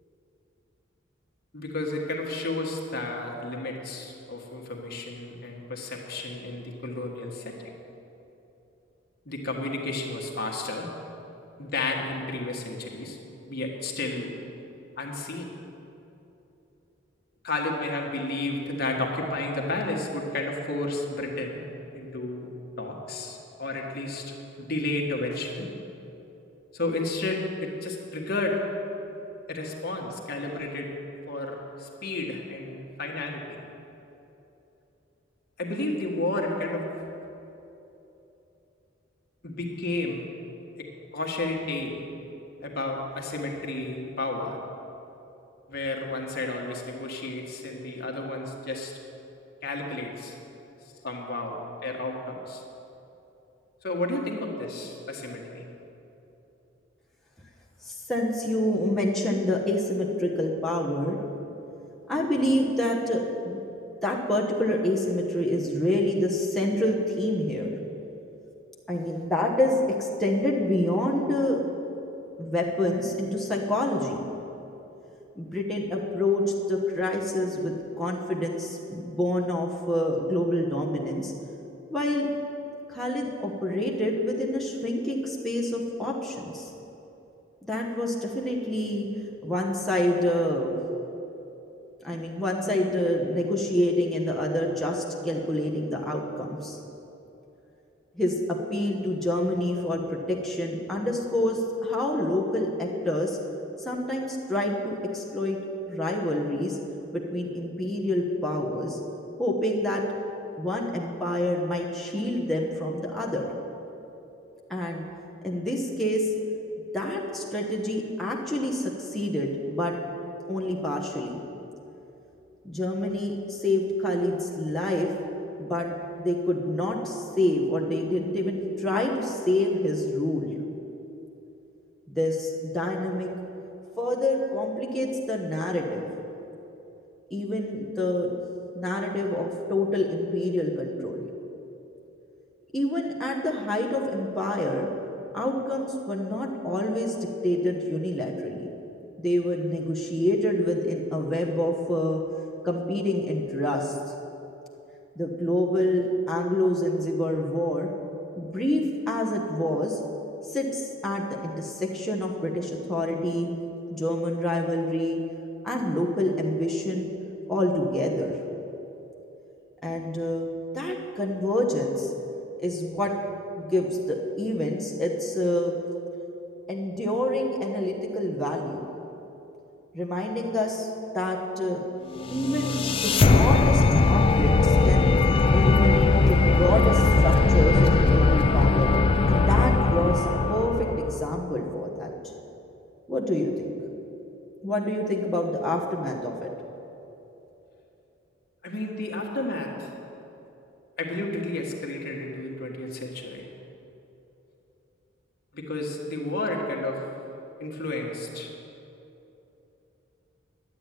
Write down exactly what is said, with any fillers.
because it kind of shows the limits of information and perception in the colonial setting. The communication was faster than in previous centuries, yet still unseen. Khalid may have believed that occupying the palace would kind of force Britain into talks, or at least delay intervention. So instead, it just triggered a response calibrated for speed and finality. I believe the war kind of became a cautionary tale about asymmetry in power, where one side always negotiates and the other one just calculates somehow their outcomes. So, what do you think of this asymmetry? Since you mentioned the asymmetrical power, I believe that uh, that particular asymmetry is really the central theme here. I mean, that is extended beyond uh, weapons into psychology. Britain approached the crisis with confidence born of uh, global dominance, while Khalid operated within a shrinking space of options. That was definitely one side, uh, I mean, one side uh, negotiating and the other just calculating the outcomes. His appeal to Germany for protection underscores how local actors sometimes try to exploit rivalries between imperial powers, hoping that one empire might shield them from the other. And in this case, that strategy actually succeeded, but only partially. Germany saved Khalid's life, but they could not save, or they didn't even try to save his rule. This dynamic further complicates the narrative, even the narrative of total imperial control. Even at the height of empire, outcomes were not always dictated unilaterally. They were negotiated within a web of uh, competing interests. The global Anglo Zanzibar War, brief as it was, sits at the intersection of British authority, German rivalry, and local ambition all together. And uh, that convergence is what gives the events its uh, enduring analytical value, reminding us that uh, even the smallest conflicts can illuminate the broadest structures of global power. And that was a perfect example for that. What do you think? What do you think about the aftermath of it? I mean, the aftermath, I believe, really escalated into the twentieth century because the war had kind of influenced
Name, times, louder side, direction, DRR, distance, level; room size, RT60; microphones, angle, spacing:
voice 1, 1.5-7.5 9.2-10.9 11.6-13.2 13.5-14.3 15.0-15.5 17.4-21.6 21.9-22.5 22.8-24.2 24.6-25.7 26.7-28.6 29.5-30.9 31.3-33.6 35.6-36.9 39.4-40.3 40.8-40.9 41.1-42.0 42.6-44.6 45.7-48.9 49.6-50.4 51.0-52.6 53.8-55.7 198.6-199.9 201.0-203.5 205.5-207.0 207.6-208.5, left 2 dB, 55° left, 0 dB, 1.6 m, -32 dB
voice 2, 57.8-61.2 62.1-63.6 64.0-67.7 68.9-71.6 72.4-74.2 75.4-76.4 76.7-81.3 81.9-82.3 82.9-86.7 87.7-89.1 89.4-90.8 92.0-96.8 98.2-98.4 98.7-103.4 103.8-105.6 105.8-106.8 107.1-109.0 109.4-110.0 110.6-113.5 114.7-115.0 115.4-116.3 116.9-119.9 120.5-121.3 122.6-125.1 125.6-125.9 126.2-130.5 132.1-133.3 134.0-136.0 137.3-138.4 138.7-141.2 142.7-144.9 145.3-147.1 147.4-148.7 149.2-152.2 152.6-154.0 155.2-157.9 158.4-160.0 160.5-163.5 163.9-165.2 165.6-167.1 167.5-168.3 169.8-170.5 170.7-172.1 172.6-173.1 173.6-175.7 176.7-178.8 179.9-180.9 181.1-181.8 182.3-185.2 185.5-188.9 189.2-192.1 193.1-193.7 194.6-196.5, left 1 dB, ahead, -4 dB, 1.1 m, -27 dB
sound 1, 182.2-191.3, left 3 dB, 30° left, 0.3 m, -20 dB
11.0 x 8.6 x 9.2 m, 3.0 s
head